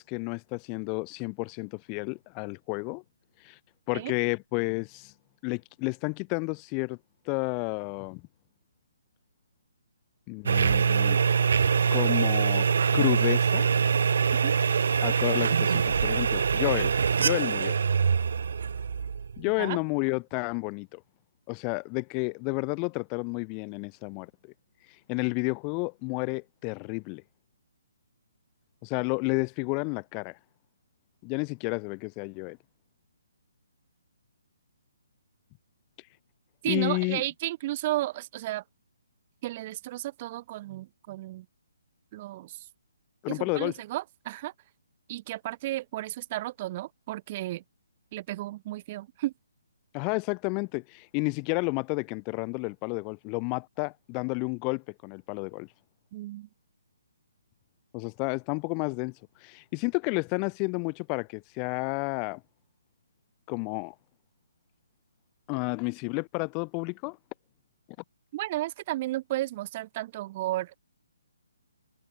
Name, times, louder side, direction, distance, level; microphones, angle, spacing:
voice 1, 0.0-3.0 3.4-3.6 3.9-5.1 5.4-7.0 7.3-8.2 10.3-11.2 11.9-12.7 12.9-13.7 15.0-16.9 17.2-17.7 19.4-21.0 21.5-24.3 25.1-27.2 28.8-30.4 31.2-32.6 36.7-37.2 43.2-43.7 49.9-55.7 57.9-59.1 59.4-62.4 63.5-63.9 65.5-67.2, left 37 dB, 25° left, 1.1 m, -31 dB
sound 1, 10.5-19.6, right 6 dB, 65° right, 0.5 m, -24 dB
voice 2, 36.6-38.6 39.4-41.4 42.1-42.6 43.3-44.5 45.1-47.6 48.1-49.3 56.1-56.5 68.3-70.7, right 16 dB, 35° right, 1.7 m, -33 dB
hypercardioid pair, 150°, 0 cm